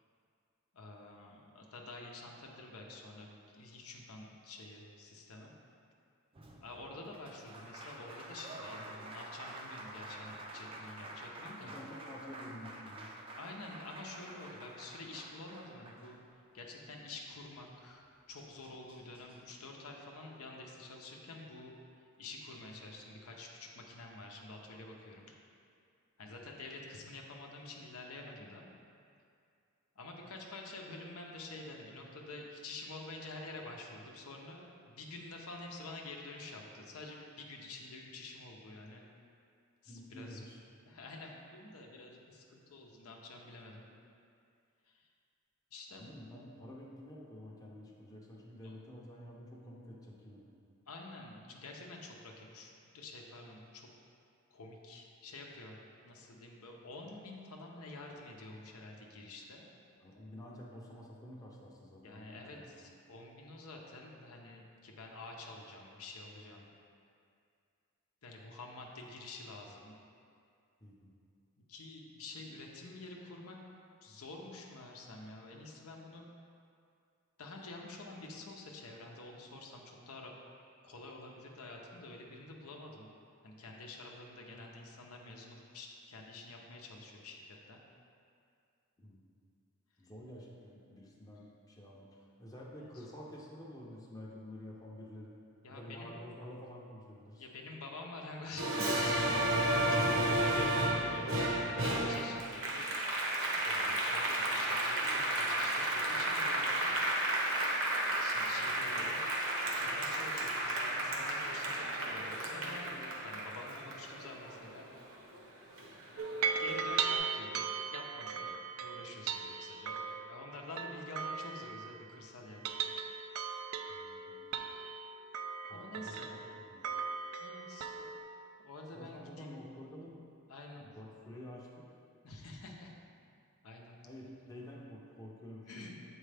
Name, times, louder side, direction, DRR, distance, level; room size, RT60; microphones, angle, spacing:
voice 1, 0.7-3.3 3.5-5.5 6.6-11.7 13.4-16.2 16.5-21.7 22.2-25.3 26.2-28.7 30.0-39.1 39.8-40.4 40.9-43.8 45.7-46.0 48.6-48.7 50.9-52.7 52.9-53.9 54.5-55.8 56.0-59.7 62.0-66.7 68.2-70.0 71.7-73.6 74.0-76.2 77.4-80.3 80.8-83.1 83.4-87.8 92.8-93.0 95.6-96.1 97.4-99.4 99.9-100.0 100.3-101.4 101.7-103.1 103.4-107.0 108.2-109.3 109.8-112.9 113.2-114.9 116.1-116.2 116.6-122.9 125.7-126.3 127.4-128.1 128.6-129.6 130.5-130.9 132.2-132.9 133.6-134.0 135.7-135.9, left 2 dB, 80° left, 0 dB, 0.7 m, -48 dB
Applause, 6.3-16.6 18.0-18.1 18.4-19.4, right 1 dB, 25° right, 0.5 m, -49 dB
voice 2, 11.6-13.1 26.2-26.5 39.9-40.6 45.9-50.5 60.0-62.7 70.8-71.1 89.0-89.3 90.0-92.1 92.4-95.3 95.7-97.5 123.9-124.5 125.7-126.8 128.9-130.2 130.8-131.8 134.0-135.9, left 1 dB, 15° left, -4 dB, 0.7 m, -50 dB
Applause 2, 98.6-115.4 115.8-117.0, right 1 dB, 65° right, 0.9 m, -33 dB
sound 1, 116.2-122.1 122.5-128.2, right 6 dB, 80° right, 0.4 m, -38 dB
7.5 x 4.6 x 3.4 m, 2.4 s
head